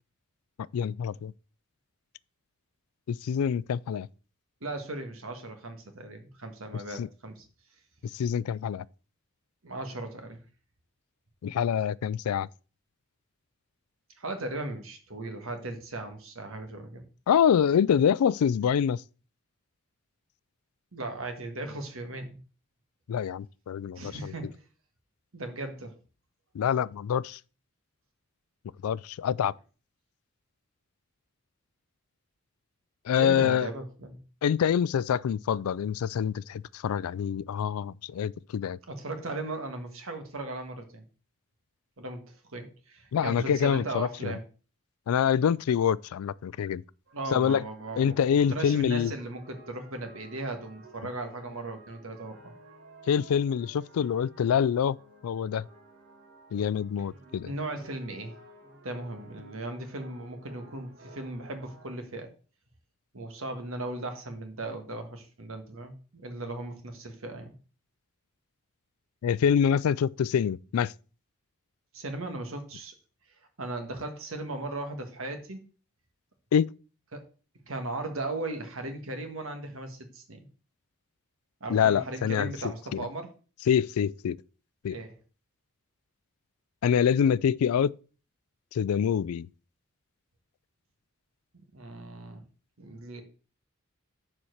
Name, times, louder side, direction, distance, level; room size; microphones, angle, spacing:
voice 1, 0.7-1.3 3.1-4.1 7.0-7.1 8.1-8.8 11.4-12.5 17.3-19.0 23.1-24.3 26.5-27.4 28.8-29.5 33.1-33.7 34.4-38.8 43.1-44.4 45.1-46.8 47.3-47.6 48.0-49.1 53.1-55.0 55.2-55.7 56.5-57.5 69.2-70.9 76.5-76.7 81.7-82.5 82.9-83.1 83.7-84.4 84.8-85.0 86.8-87.9 88.7-89.5, left 8 dB, 85° left, 0.3 m, -26 dB
voice 2, 4.6-7.5 9.6-10.4 14.2-17.0 20.9-22.4 24.0-24.6 25.3-26.0 33.2-34.2 38.9-41.0 42.0-44.4 47.1-48.2 48.5-52.5 57.5-58.3 58.8-62.3 63.1-67.5 71.9-72.9 73.6-75.6 77.1-77.3 77.7-80.4 81.6-83.3 84.9-85.2 91.7-92.4 92.8-93.2, right 2 dB, 70° right, 1.6 m, -37 dB
sound 1, 47.1-62.0, right 1 dB, 50° right, 1.6 m, -53 dB
7.1 x 4.4 x 6.4 m
head